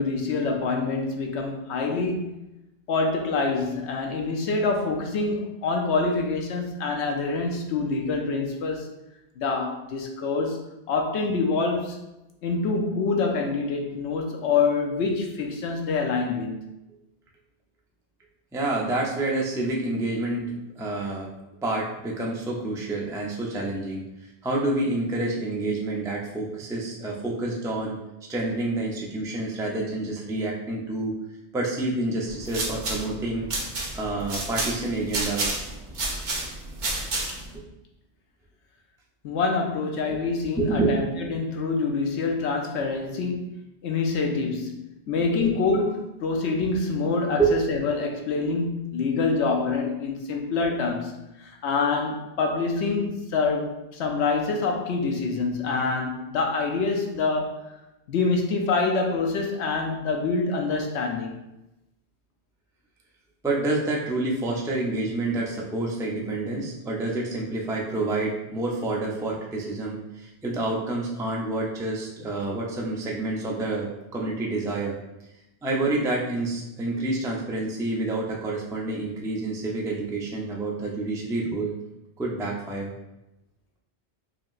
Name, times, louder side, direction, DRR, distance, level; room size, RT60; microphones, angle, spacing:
voice 1, 0.0-2.3 2.9-8.9 9.4-12.0 12.4-16.6 39.2-43.5 43.8-44.7 45.1-51.1 51.4-57.5 58.1-61.4, left 4 dB, 80° left, 2 dB, 0.9 m, -26 dB
voice 2, 18.5-21.3 21.6-28.0 28.3-31.2 31.5-33.5 33.9-35.6 40.6-40.9 45.3-45.5 47.4-47.5 63.4-75.0 75.6-81.7 82.2-82.9, right 2 dB, 5° right, -3 dB, 0.3 m, -28 dB
sound 1, 32.3-37.6, right 2 dB, 50° right, 0.8 m, -30 dB
5.0 x 2.9 x 2.4 m, 0.93 s
omnidirectional pair, 1.1 m